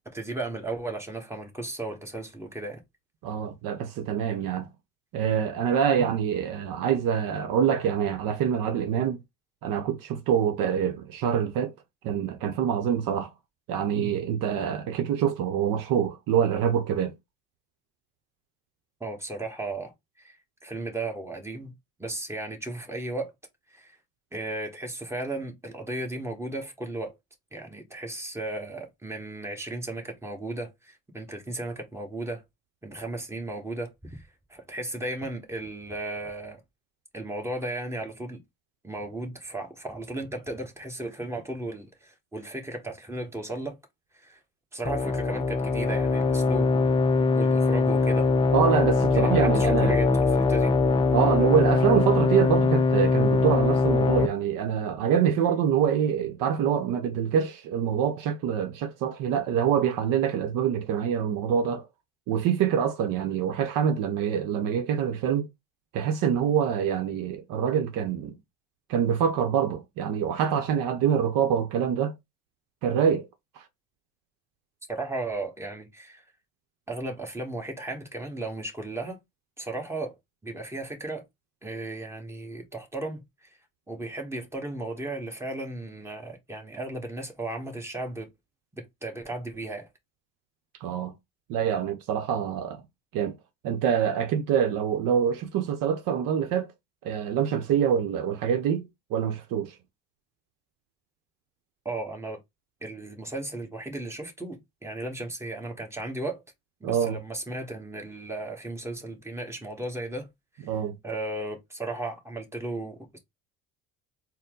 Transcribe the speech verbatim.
ابتدي بقى من الاول عشان افهم القصه والتسلسل وكده يعني. اه لا بس تمام يعني. آه انا بقى يعني آه عايز اقول لك يعني على فيلم لعادل امام. انا كنت شفته ت- الشهر اللي فات. كان كان فيلم عظيم بصراحه يعني. انت اكيد شفته، هو مشهور، اللي هو الارهاب والكباب. اه بصراحه الفيلم ده هو قديم بس يعني تشوفه في اي وقت. اه تحسه فعلا القضيه دي موجوده في كل وقت، يعني تحس آه، من عشرين سنه كانت موجوده، من تلاتين سنه كانت موجوده، من خمس سنين موجوده. فتحس دايما ال- آه، الموضوع ده يعني على طول موجود. فع- فعلى طول انت بتقدر تحس بالفيلم على طول وال... والفكرة بتاعت الفيلم اللي بتوصل لك. بصراحة الفكرة كمان كانت جديدة، يعني الأسلوب والإخراج وكده. اه لا بس بصراحه يعني محدش فكر انا. يدخل في الحتة دي. اه هو الافلام الفتره ديت برضه كانت كانت بتدور على نفس الموضوع يعني. انا عجبني فيه برضه ان هو ايه، انت عارف اللي هو ما بيدلكش الموضوع بشكل بشكل سطحي، لا ده هو بيحلل لك الاسباب الاجتماعيه للموضوع ده. وفي فكره اصلا يعني. وحيد حامد لما لما جه كتب الفيلم، تحس ان هو يعني الراجل كان كان بيفكر برضه يعني. وحتى عشان يعدي من الرقابه والكلام ده كان رايق. بصراحة يعني أغلب أفلام وحيد حامد كمان لو مش كلها بصراحة بيبقى فيها فكرة آه، يعني تحترم. وبيحب يختار المواضيع اللي فعلا آه، يعني أغلب الناس أو عامة الشعب بت... بتعدي بيها يعني. اه لا يعني بصراحة جامد. انت اكيد لو لو شفتوا مسلسلات في رمضان اللي فات، آه، لام شمسية وال- والحاجات دي، ولا ما شفتوش؟ اه انا المسلسل الوحيد اللي شفته يعني لام شمسية، انا ما كانش عندي وقت بس اه لما سمعت ان ال- في مسلسل بيناقش موضوع زي ده اه. آه، بصراحة عملت له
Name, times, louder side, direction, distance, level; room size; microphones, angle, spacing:
voice 1, 0.1-2.8 19.0-21.7 22.0-23.3 23.7-24.0 24.3-27.2 27.5-32.4 32.8-36.6 37.1-38.4 38.8-43.8 44.1-44.4 44.7-47.0 47.3-48.3 49.1-50.7 74.9-76.2 76.9-79.2 79.6-80.2 80.4-81.2 81.6-83.5 83.9-88.3 88.7-89.9 101.8-102.4 102.8-106.4 106.8-110.3 110.5-110.7 111.0-113.2, right 2 dB, 5° right, 1.4 m, -35 dB
voice 2, 3.2-4.7 5.1-9.2 9.6-11.7 12.0-13.3 13.7-17.1 48.5-50.0 51.1-61.9 62.3-65.5 65.9-68.4 68.9-72.1 72.8-73.3 90.8-91.1 91.5-92.8 93.1-93.4 93.6-96.7 97.0-99.7 106.8-107.2 110.7-111.0, right 8 dB, 65° right, 0.8 m, -25 dB
sound 1, 44.9-54.3, left 3 dB, 15° left, 0.5 m, -22 dB
4.3 x 2.1 x 3.7 m
supercardioid pair, 85°, 36 cm